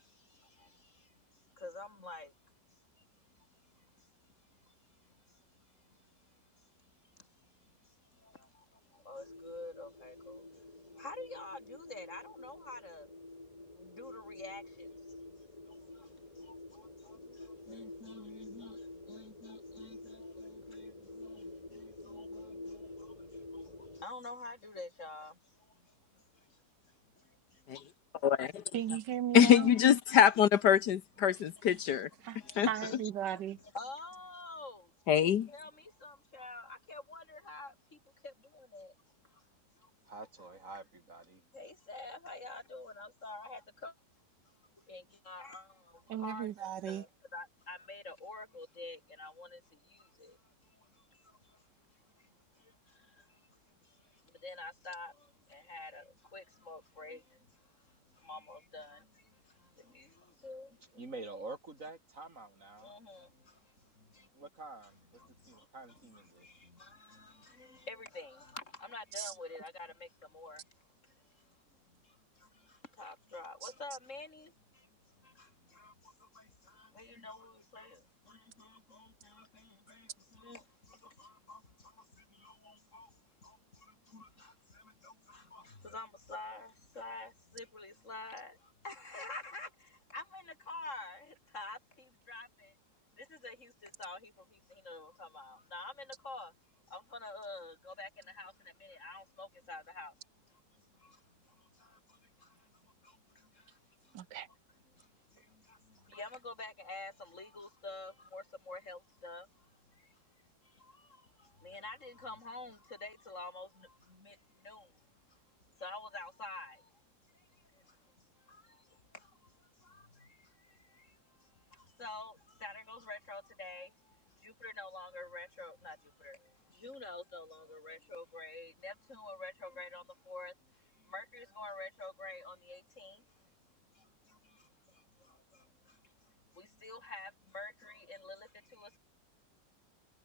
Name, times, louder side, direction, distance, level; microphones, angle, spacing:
voice 1, 1.6-2.3 9.1-10.4 11.0-13.1 14.0-14.6 17.7-18.7 19.1-20.0 22.2-22.3 24.0-25.3 33.7-34.8 35.2-35.7 36.0-37.7 38.2-38.9 41.5-43.9 44.9-45.6 46.2-46.5 46.9-47.1 47.3-49.6 54.4-55.1 55.5-56.0 56.3-57.2 58.3-59.0 60.4-60.7 62.8-63.3 67.9-69.9 70.3-70.6 73.0-74.5 77.0-77.9 80.4-80.6 81.5-81.6 82.9-83.1 84.1-84.3 85.0-85.1 85.5-86.7 87.0-88.5 88.8-89.7 90.1-91.3 91.5-91.8 92.3-92.5 93.4-93.6 94.0-94.2 94.9-95.9 96.2-96.5 96.9-98.1 98.4-98.5 98.8-100.1 106.1-109.4 111.6-112.8 113.0-113.7 114.3-114.4 114.7-114.8 115.8-116.8 122.0-122.3 122.6-123.9 124.6-126.0 126.2-126.4 126.8-130.5 131.1-133.1 136.8-138.4 138.8-139.0, left 2 dB, 45° left, 3.9 m, -46 dB
sound 1, 9.2-24.1, left 2 dB, 20° left, 2.5 m, -49 dB
voice 2, 28.2-28.6 29.3-32.1 32.6-32.7 35.1-35.5, left 9 dB, 70° left, 1.6 m, -24 dB
voice 3, 28.7-29.7 32.2-33.6 46.1-47.0 69.2-69.3 73.6-73.7 104.1-104.5, right 11 dB, 75° right, 1.5 m, -36 dB
voice 4, 40.1-41.4 60.9-62.9 64.3-65.0 65.5-66.5, right 3 dB, 45° right, 4.0 m, -47 dB
omnidirectional pair, 1.9 m